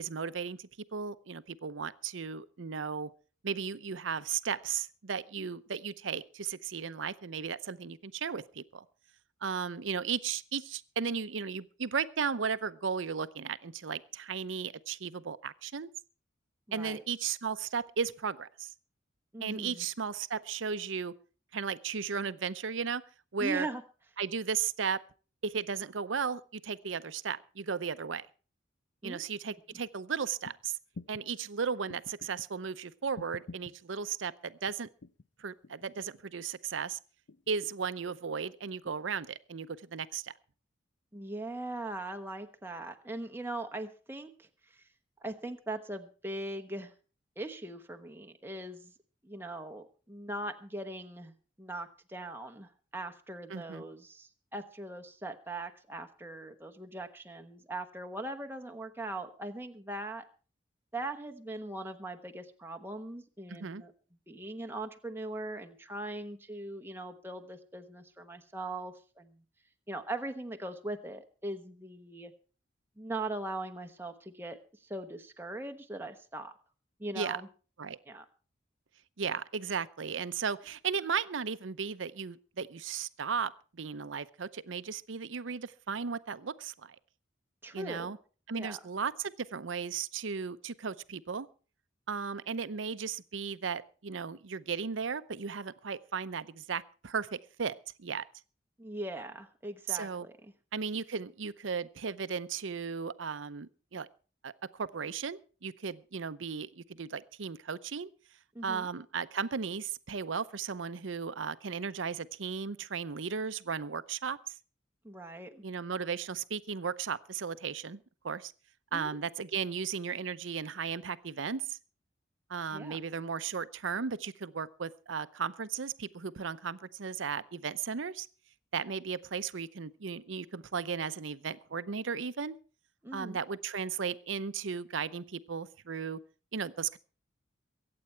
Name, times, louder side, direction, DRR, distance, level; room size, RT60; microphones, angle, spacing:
voice 1, 0.0-3.1 3.4-8.8 9.4-15.9 16.7-18.7 19.4-21.2 21.5-23.0 23.3-23.7 24.2-25.0 25.4-28.3 29.0-30.8 31.1-34.9 35.4-37.0 37.5-40.3 53.5-53.8 63.5-63.8 77.2-77.4 77.8-78.0 79.2-87.0 87.7-88.2 88.5-91.5 92.1-98.2 99.9-100.3 100.7-104.1 104.4-108.1 108.6-114.6 115.6-118.5 118.9-121.8 122.5-128.3 128.7-132.6 133.1-136.2 136.5-137.0, right 6 dB, 85° right, 14 dB, 0.7 m, -35 dB
voice 2, 16.7-17.0 19.3-19.8 23.4-23.8 29.0-29.2 41.1-44.8 45.2-46.9 47.4-48.9 49.2-60.2 60.9-63.9 64.3-69.4 69.9-72.3 73.0-76.5 77.0-77.5 78.1-78.2 87.6-88.1 88.5-88.8 98.8-100.5 108.5-108.9 115.0-115.6 118.9-119.2 122.7-123.0 133.0-133.4, right 2 dB, 10° right, 5 dB, 1.1 m, -40 dB
sound 1, 30.5-30.6 30.9-31.3 31.9-32.5 33.1-33.8 34.7-35.3 35.6-36.3 37.3-37.9 38.9-39.0, left 3 dB, 70° left, 0.6 m, -48 dB
23.0 x 8.7 x 4.5 m, 0.38 s
head